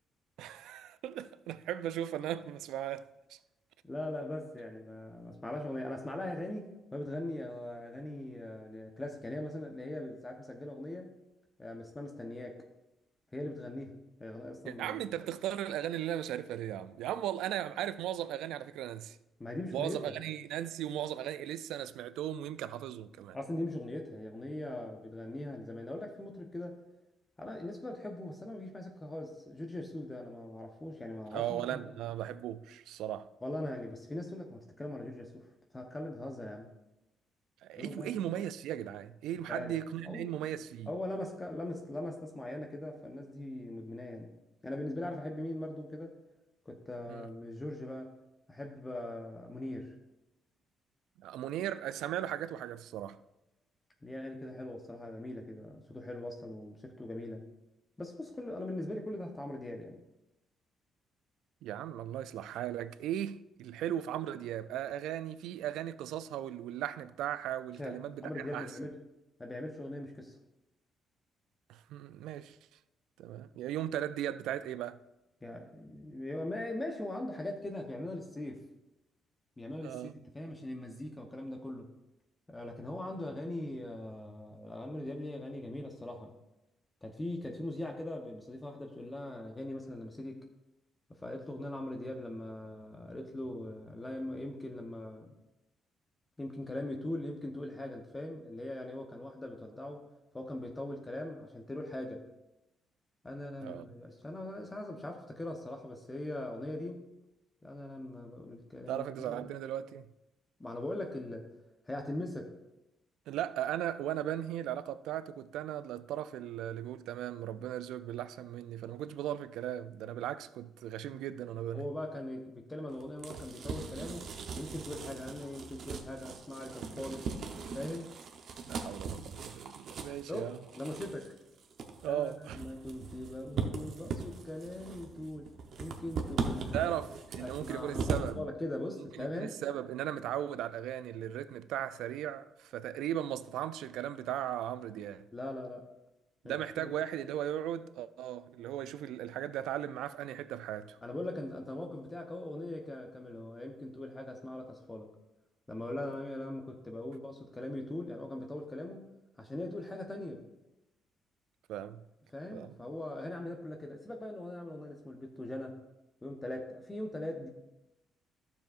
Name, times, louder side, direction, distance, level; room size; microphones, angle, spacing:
voice 1, 0.4-3.0 3.3-3.4 14.7-19.2 19.7-23.4 31.3-33.3 37.6-40.9 47.1-47.3 51.2-53.2 61.6-68.7 71.7-72.6 73.2-75.0 79.8-80.1 103.6-103.9 108.9-110.1 113.3-121.9 128.6-130.6 132.0-132.6 136.7-138.5 139.1-145.3 146.4-151.0 161.7-162.1 162.5-162.7, right 11 dB, 85° right, 0.3 m, -37 dB
voice 2, 3.8-11.1 11.6-12.6 13.3-13.9 14.2-15.0 19.4-20.2 23.3-26.8 27.4-31.8 33.4-36.7 37.7-38.2 39.5-39.7 40.0-40.4 40.9-44.3 44.6-46.1 46.7-48.1 48.5-49.9 54.0-57.5 58.0-60.0 67.7-68.0 68.2-69.0 69.4-70.4 75.4-78.6 79.6-81.9 82.5-86.3 87.0-90.4 91.1-95.3 96.4-100.0 100.3-102.3 103.2-107.1 107.6-109.5 110.6-111.5 111.9-112.5 121.7-124.3 124.5-127.3 127.7-128.1 130.3-131.3 132.0-135.5 135.8-136.9 137.4-139.6 145.3-145.8 146.4-146.9 151.0-155.1 155.7-160.4 162.3-165.8 166.2-167.5, left 1 dB, 20° left, 0.8 m, -41 dB
sound 1, 122.9-138.3, right 5 dB, 65° right, 0.8 m, -39 dB
12.0 x 6.9 x 2.5 m
cardioid pair, 90°, 0 cm